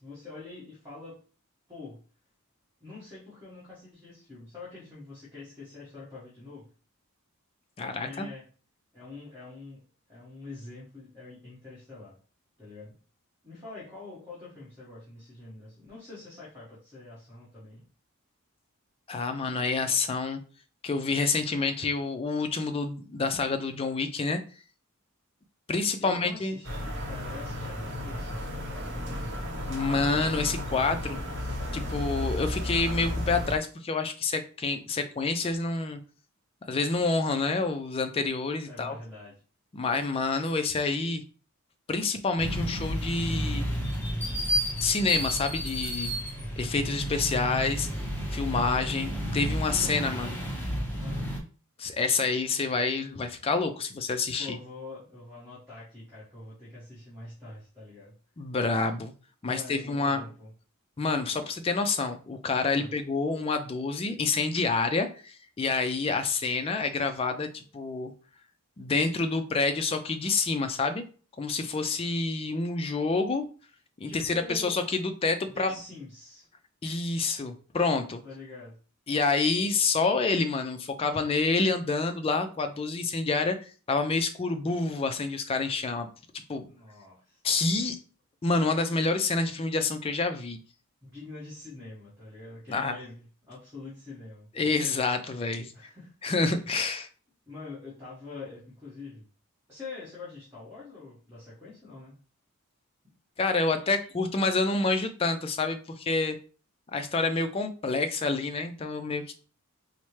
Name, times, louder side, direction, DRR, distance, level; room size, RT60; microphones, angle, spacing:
voice 1, 0.0-1.2 1.7-2.0 2.8-6.7 7.8-8.4 8.9-9.8 10.1-12.2 12.6-12.9 13.4-17.8 26.0-29.4 38.7-39.4 48.7-48.9 49.8-50.5 51.0-51.3 54.4-58.1 59.4-60.5 62.7-62.9 74.0-74.8 75.5-76.5 78.2-78.8 86.6-87.4 91.0-94.5 95.7-96.1 97.5-99.3 99.7-102.2, left 3 dB, 10° right, -9 dB, 1.2 m, -45 dB
voice 2, 7.8-8.3 19.1-20.4 20.8-24.4 25.7-26.6 29.7-31.2 31.7-36.0 36.7-39.0 39.7-41.2 41.9-43.7 44.8-46.1 46.6-47.9 48.3-50.4 51.8-54.6 58.4-59.1 59.4-60.2 61.0-68.1 68.8-71.0 71.4-73.5 74.0-75.8 76.8-78.2 79.1-86.1 86.5-86.6 87.4-88.0 88.4-90.6 92.7-92.9 94.6-95.7 96.2-97.1 103.4-106.4 106.9-109.3, left 3 dB, 25° left, 7 dB, 0.3 m, -28 dB
sound 1, 26.6-33.6, left 1 dB, 50° right, 0.8 m, -33 dB
sound 2, 42.4-51.4, equal, 10° left, 0.8 m, -31 dB
4.2 x 2.1 x 3.1 m, 0.39 s
head